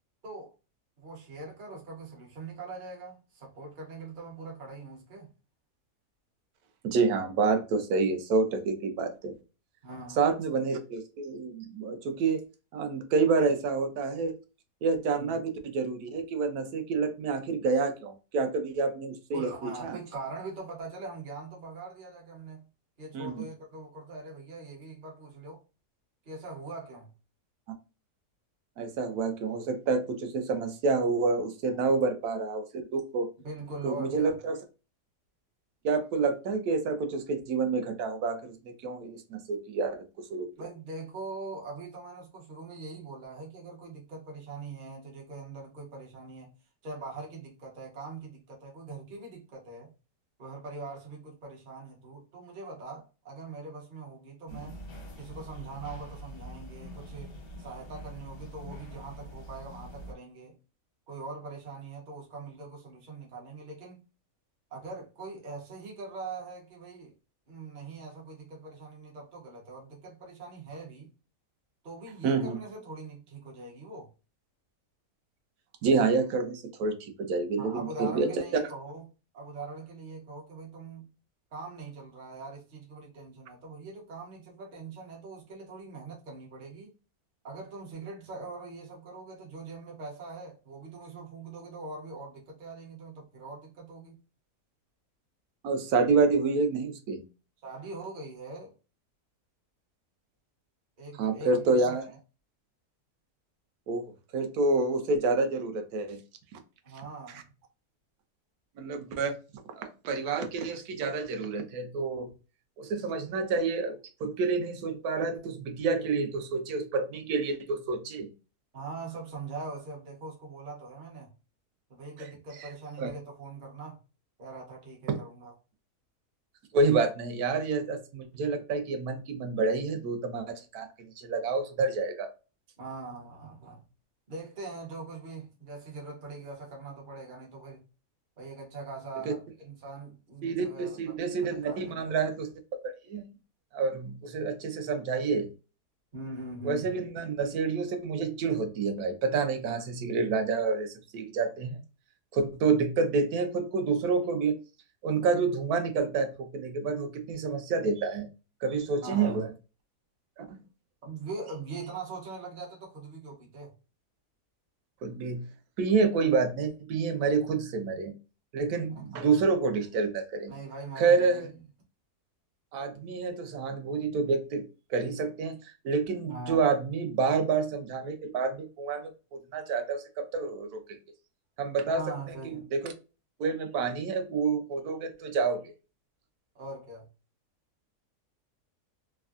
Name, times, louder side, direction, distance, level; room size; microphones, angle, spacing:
voice 1, 0.2-0.5 1.0-5.3 9.8-10.2 15.2-15.3 19.3-22.7 23.0-25.6 26.2-27.1 31.8-31.9 33.4-34.4 40.6-46.5 46.8-49.9 50.4-54.8 55.2-60.6 61.1-64.0 64.7-67.1 67.5-71.1 71.8-74.1 77.6-79.1 79.3-81.1 81.5-86.9 87.4-94.2 97.6-98.7 101.0-102.2 106.8-107.5 118.7-121.3 121.9-124.0 124.4-125.5 132.8-133.8 134.3-137.9 138.4-142.3 146.1-146.9 159.0-159.4 161.0-163.7 168.9-169.2 170.5-171.6 176.3-176.7 181.9-182.7 186.5-187.1, right 3 dB, 40° right, 0.8 m, -42 dB
voice 2, 6.8-9.3 10.2-12.4 12.7-14.3 14.8-20.0 23.1-23.4 28.8-33.3 33.8-34.6 35.8-40.5 72.2-72.6 75.8-78.3 95.6-97.2 101.2-102.1 103.9-106.2 106.5-106.6 108.8-109.4 109.8-112.3 112.8-118.3 122.2-122.3 123.0-123.1 125.1-125.2 126.7-132.3 139.3-139.4 140.4-142.5 142.8-143.2 143.7-145.5 146.6-151.8 152.3-154.6 155.0-158.3 158.6-159.5 160.4-160.6 165.0-165.5 165.8-168.1 168.5-170.5 171.0-171.5 172.7-179.1 179.5-181.0 181.6-182.0 182.7-182.9 183.4-185.7, right 4 dB, 70° right, 1.0 m, -28 dB
sound 1, 54.5-60.1, equal, 55° left, 0.7 m, -44 dB
3.4 x 2.1 x 2.4 m
omnidirectional pair, 1.8 m